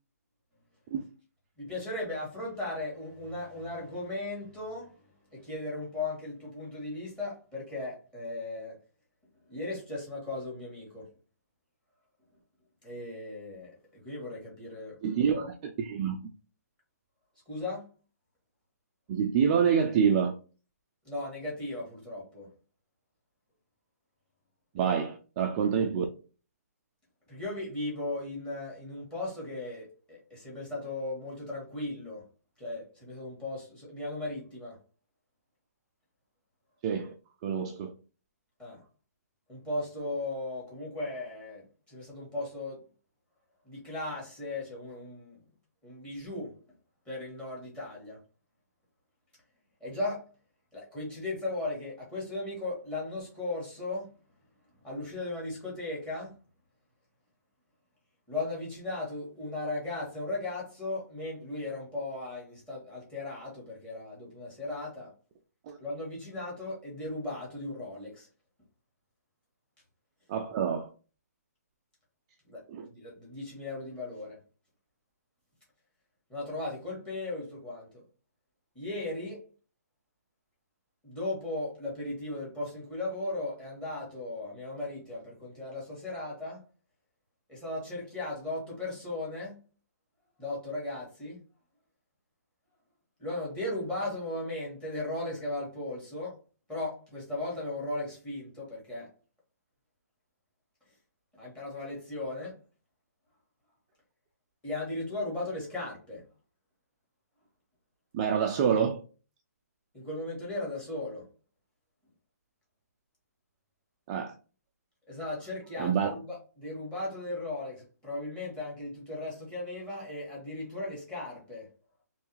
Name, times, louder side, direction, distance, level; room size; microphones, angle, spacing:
voice 1, 1.6-5.0 5.3-8.8 9.5-11.1 12.8-15.5 17.5-17.9 21.0-22.5 24.8-25.0 27.3-32.3 32.6-34.8 38.6-38.8 39.5-42.8 43.6-45.4 45.8-46.5 47.1-48.2 49.8-50.3 50.7-54.1 54.8-56.3 58.3-65.1 65.8-68.3 72.5-74.4 76.3-77.9 78.8-79.5 81.0-86.6 87.5-89.6 90.4-91.4 93.2-96.4 96.7-99.1 101.4-102.6 104.6-106.2 109.9-111.3 115.1-121.7, left 2 dB, 10° left, 2.0 m, -37 dB
voice 2, 15.0-16.3 19.1-20.4 24.7-26.0 36.8-37.1 37.4-37.9 65.7-65.8 70.3-70.9 72.7-72.9 108.1-109.0 114.1-114.3 115.8-116.1, right 7 dB, 25° right, 0.4 m, -27 dB
3.3 x 3.0 x 3.1 m
hypercardioid pair, 155°, 9 cm